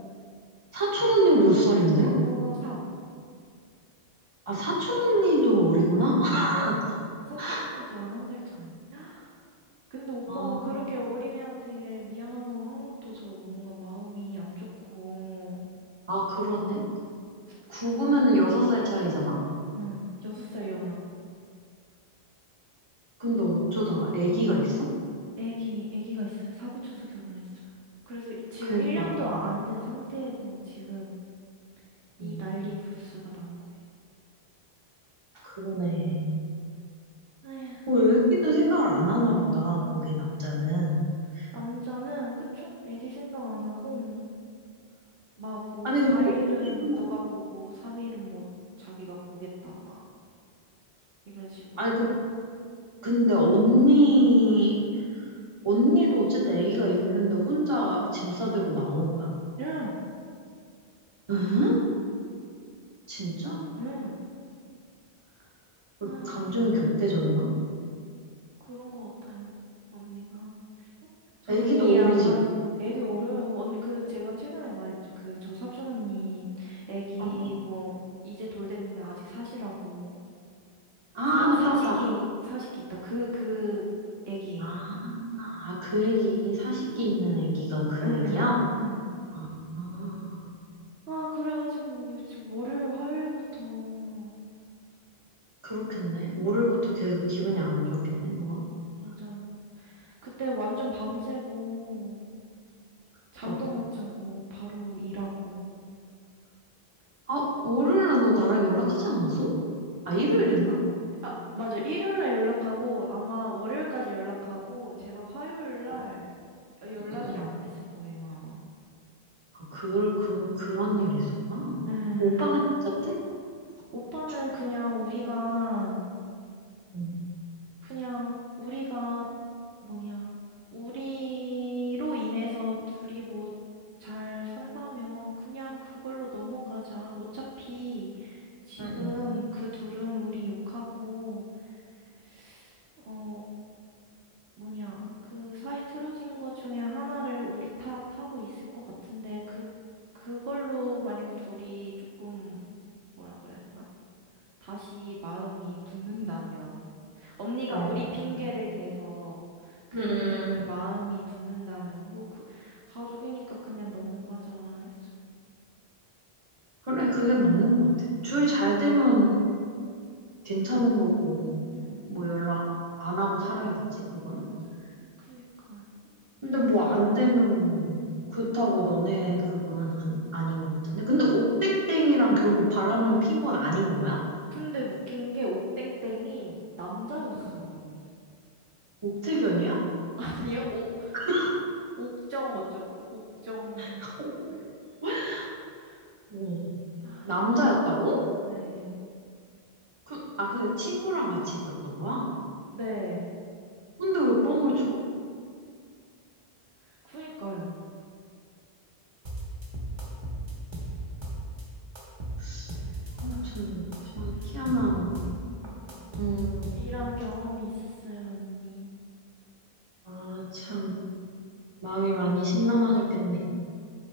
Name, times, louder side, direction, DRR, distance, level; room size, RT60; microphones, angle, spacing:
voice 1, 0.7-2.1 4.5-6.9 7.4-7.7 10.3-10.7 16.1-16.8 17.7-19.4 23.2-24.9 28.7-29.3 32.2-32.5 35.4-36.3 37.9-41.0 41.3-41.5 45.8-46.1 46.6-47.0 51.8-52.0 53.0-54.8 55.1-55.2 55.6-59.3 61.3-61.8 63.1-63.6 66.0-67.5 71.5-72.3 77.2-77.5 81.1-82.0 84.6-88.6 89.3-90.4 95.6-98.6 103.4-103.5 107.3-109.5 110.0-110.8 117.1-117.5 119.7-121.9 122.2-122.6 123.0-123.2 126.9-127.2 138.8-139.1 156.2-156.3 157.7-158.1 159.9-160.7 166.9-167.9 168.2-169.3 170.4-171.7 172.1-172.7 173.0-174.4 176.4-178.0 178.3-184.2 187.3-187.5 189.0-189.8 191.1-191.5 193.8-194.5 195.0-195.5 196.3-196.7 197.2-198.2 200.1-202.3 204.0-205.0 212.4-212.7 213.2-215.2 216.2-216.9 220.0-221.0 221.8-223.4, equal, 30° right, -5 dB, 1.4 m, -25 dB
voice 2, 2.2-2.9 7.3-9.4 9.9-15.7 19.7-21.0 25.4-27.7 28.1-31.1 32.2-33.6 37.4-37.9 41.5-44.3 45.4-48.4 48.8-50.0 51.3-51.8 59.6-59.9 63.8-64.2 66.0-66.5 68.6-69.5 69.9-70.9 71.4-77.9 78.2-80.2 81.3-83.8 84.2-84.8 88.0-89.0 91.1-94.3 99.0-102.2 103.3-105.8 111.2-116.4 116.8-118.6 121.9-122.5 123.9-126.0 127.8-129.3 129.8-130.3 130.7-133.5 134.0-141.8 142.2-142.8 143.0-143.4 144.6-148.8 149.1-149.6 150.1-151.9 152.2-152.8 153.2-153.8 154.6-156.9 157.2-164.9 171.7-172.0 175.0-175.9 184.5-188.1 190.2-191.3 192.0-194.2 195.7-196.1 197.0-197.3 198.4-199.0 202.7-203.3 206.9-207.7 213.3-213.7 214.3-214.9 215.5-215.8 216.8-218.9, equal, 75° right, -4 dB, 1.2 m, -35 dB
sound 1, 209.3-211.6 212.0-213.6 213.9-217.1, right 1 dB, 50° right, 1.3 m, -35 dB
9.7 x 8.3 x 2.2 m, 2.2 s
omnidirectional pair, 1.0 m